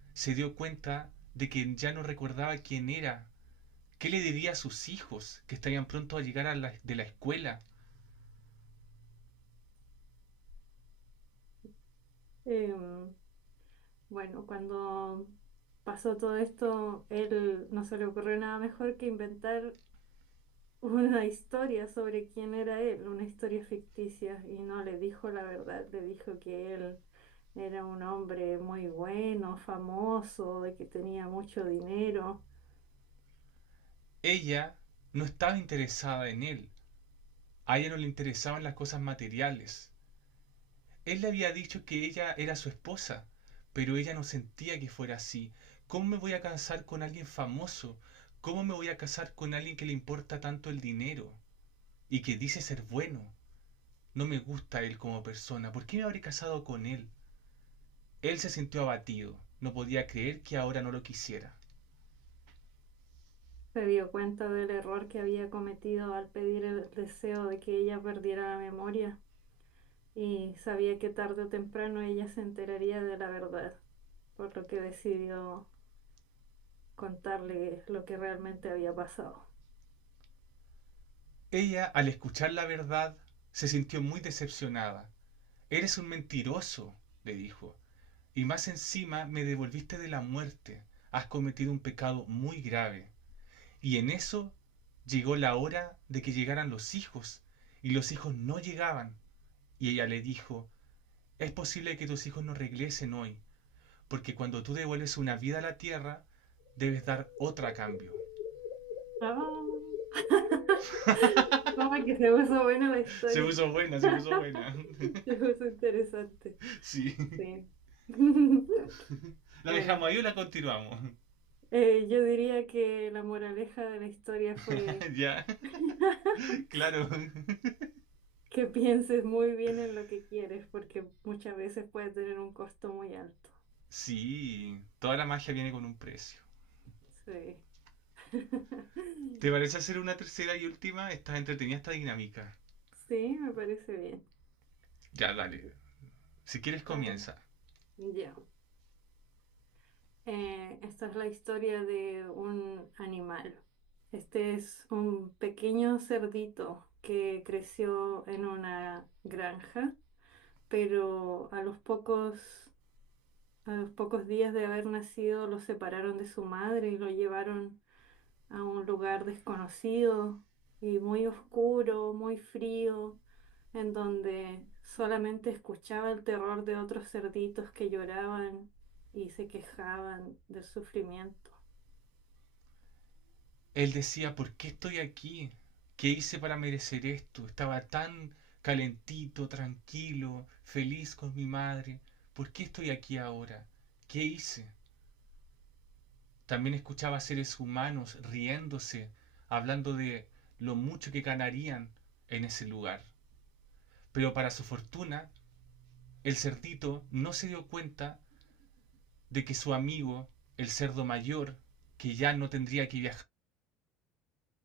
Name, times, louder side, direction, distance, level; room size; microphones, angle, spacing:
voice 1, 0.2-3.2 4.0-7.6 34.2-34.7 35.1-36.7 37.7-39.9 41.1-43.2 43.7-51.3 52.1-53.3 54.1-57.1 58.2-61.5 81.5-83.2 83.5-85.1 85.7-86.9 87.2-87.7 88.4-90.8 91.1-93.1 93.5-94.5 95.1-97.4 97.8-99.1 99.8-100.6 101.4-103.4 104.1-106.2 106.8-108.2 110.8-111.8 113.1-115.2 116.6-117.4 119.1-121.1 124.6-125.8 126.4-127.9 129.7-129.8 133.9-136.4 139.4-142.5 145.1-145.7 146.0-146.1 146.5-147.4 183.7-185.5 186.0-188.3 188.6-192.0 192.4-193.6 194.1-194.7 196.5-199.1 199.5-200.2 200.6-201.9 202.3-203.1 204.1-205.3 205.9-208.2 209.3-210.3 210.6-211.6 212.0-213.2, right 9 dB, 80° right, 0.7 m, -35 dB
voice 2, 12.5-13.1 14.1-15.4 15.9-19.8 20.8-27.0 27.5-32.4 63.7-69.2 70.2-73.7 74.4-75.6 77.0-79.4 109.2-110.9 111.2-111.4 111.8-113.5 114.0-114.6 115.0-116.5 116.8-117.0 117.4-117.6 118.1-118.9 119.7-120.0 121.7-125.0 125.8-126.4 126.7-126.8 128.5-133.3 137.3-137.6 138.2-139.5 143.1-144.2 146.9-147.2 148.0-148.4 150.3-153.6 154.1-159.9 160.7-162.6 163.7-167.8 168.5-170.4 170.8-173.2 173.7-178.7 179.1-181.3, right 8 dB, 50° right, 0.9 m, -34 dB
sound 1, 106.7-113.3, left 10 dB, 90° left, 0.9 m, -42 dB
2.9 x 2.5 x 2.7 m
cardioid pair, 165°, 3 cm